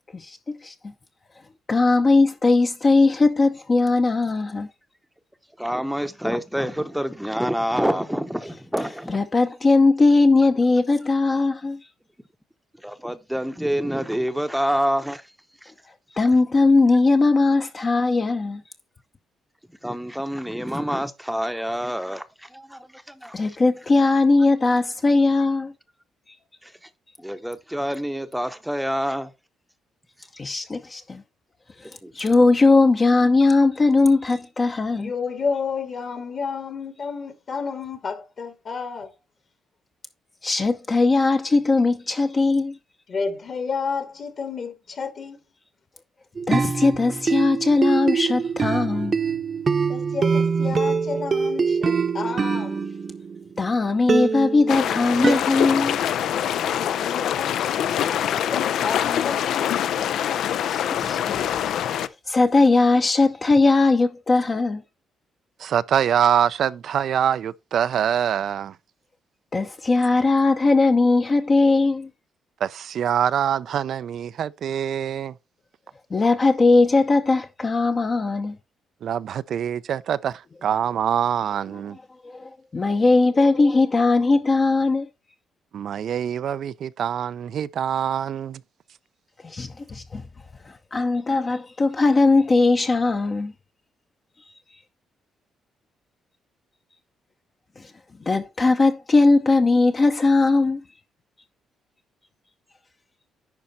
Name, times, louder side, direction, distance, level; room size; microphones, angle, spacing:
voice 1, 0.1-0.7 1.7-4.7 9.1-11.8 16.2-18.6 23.3-25.7 30.3-31.2 31.8-35.1 40.4-42.8 46.5-49.2 53.6-56.0 60.6-61.4 62.3-64.8 69.5-72.1 76.1-78.6 82.2-85.1 89.4-90.2 90.6-93.5 97.8-97.9 98.3-100.8, left 3 dB, 35° left, 0.8 m, -19 dB
voice 2, 5.6-9.2 12.8-15.4 15.6-15.7 19.8-23.6 26.6-26.9 27.2-29.3 32.0-32.1, equal, ahead, 0.8 m, -27 dB
voice 3, 35.0-39.1 43.1-45.4 49.9-52.9 56.6-57.6 58.2-60.0, left 5 dB, 50° left, 1.8 m, -31 dB
sound 1, 46.4-53.6 54.1-55.4, right 5 dB, 40° right, 0.8 m, -24 dB
sound 2, 54.7-62.1, left 10 dB, 75° left, 0.4 m, -24 dB
voice 4, 65.6-68.8 72.6-75.3 79.0-82.0 85.7-88.6, right 9 dB, 65° right, 0.4 m, -24 dB
10.5 x 4.3 x 4.1 m
cardioid pair, 90°, 0 cm